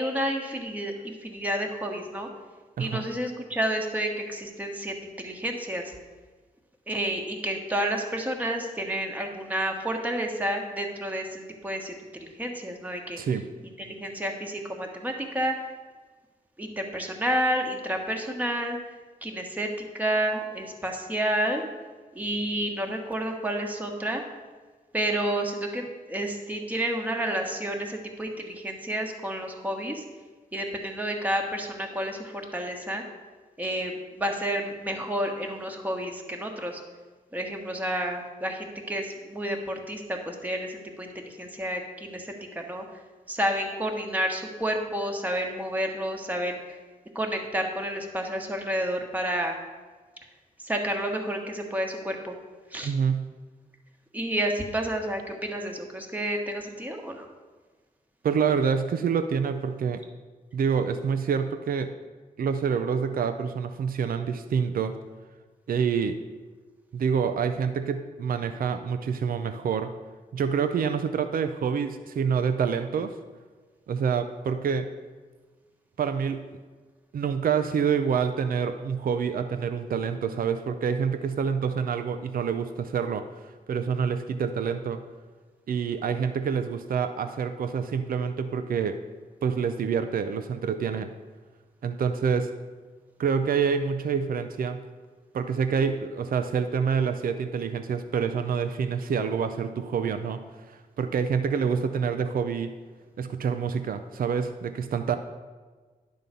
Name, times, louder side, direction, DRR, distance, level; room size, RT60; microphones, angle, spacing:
voice 1, 0.0-2.3 2.8-5.9 6.9-13.2 13.8-15.6 16.6-18.8 19.2-21.6 22.1-24.2 24.9-30.0 30.5-33.0 33.6-36.8 37.3-42.8 43.3-46.8 47.1-49.5 50.6-52.3 52.7-52.9 54.1-57.3, right 1 dB, 10° right, 1 dB, 1.2 m, -30 dB
voice 2, 52.8-53.3 58.2-60.0 60.5-61.9 62.4-65.0 65.7-66.2 66.9-69.9 70.3-73.1 73.9-74.9 76.0-76.5 77.1-85.0 85.7-89.0 89.4-91.1 91.8-92.5 93.2-94.9 95.3-102.7 103.2-105.2, right 6 dB, 70° right, 9 dB, 0.5 m, -27 dB
10.5 x 3.9 x 6.8 m, 1.4 s
wide cardioid pair, 95°, 15 cm